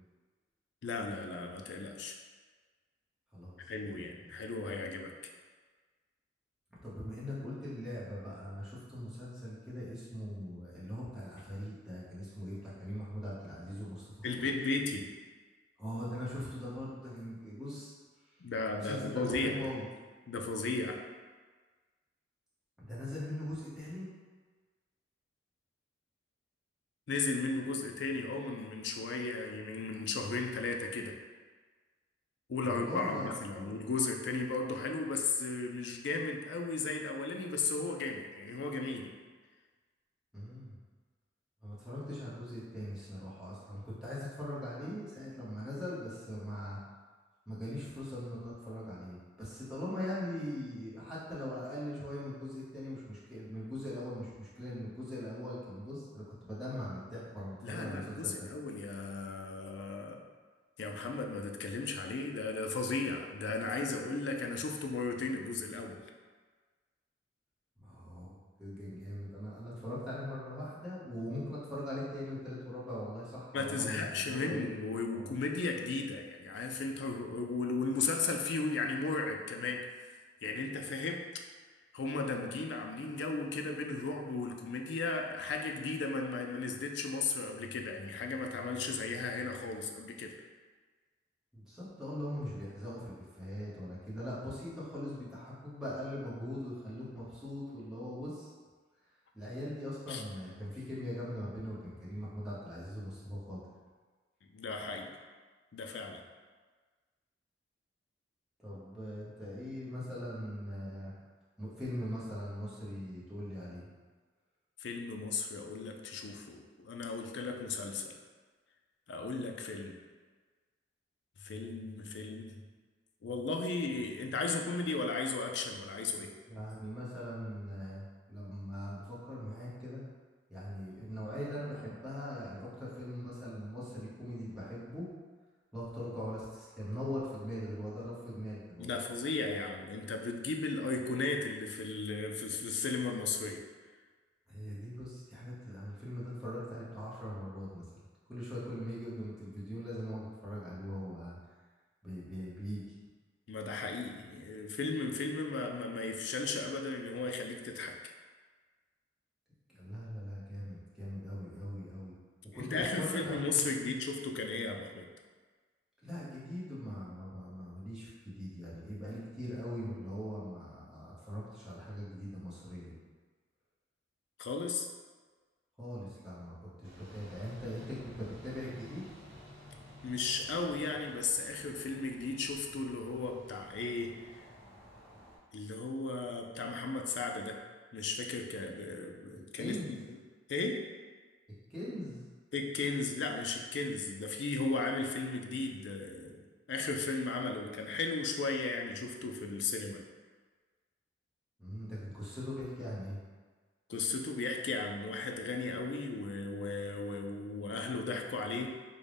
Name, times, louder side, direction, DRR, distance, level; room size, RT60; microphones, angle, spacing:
voice 1, 0.8-2.2 3.7-5.1 14.2-15.1 18.4-19.6 20.3-21.0 27.1-31.2 32.5-39.1 57.6-60.2 60.8-66.0 73.5-80.1 80.4-81.3 81.9-90.3 100.1-100.2 104.5-105.1 105.7-106.2 114.8-118.1 119.1-119.9 121.4-122.6 123.2-126.3 138.8-143.6 153.5-158.1 162.5-165.1 174.4-174.9 180.0-184.4 185.5-187.6 187.9-190.2 190.5-190.9 192.5-200.0 203.9-208.7, left 3 dB, 70° left, 3 dB, 0.4 m, -35 dB
voice 2, 3.3-4.3 6.8-14.4 15.8-17.9 18.8-19.9 22.8-24.1 32.6-33.8 40.3-40.8 41.6-46.8 47.5-58.5 67.8-74.7 75.1-75.3 91.5-98.5 99.3-103.6 108.6-111.1 111.6-113.9 126.5-130.1 130.5-135.1 135.7-138.9 144.5-147.8 148.3-151.4 152.0-152.8 159.7-162.1 162.5-164.0 166.0-172.9 175.8-179.0 189.6-189.9 191.7-192.2 201.6-203.2, left 1 dB, 5° right, -10 dB, 0.8 m, -41 dB
sound 1, 176.8-185.4, equal, 75° right, 0.9 m, -53 dB
3.7 x 2.1 x 3.3 m, 1.4 s
head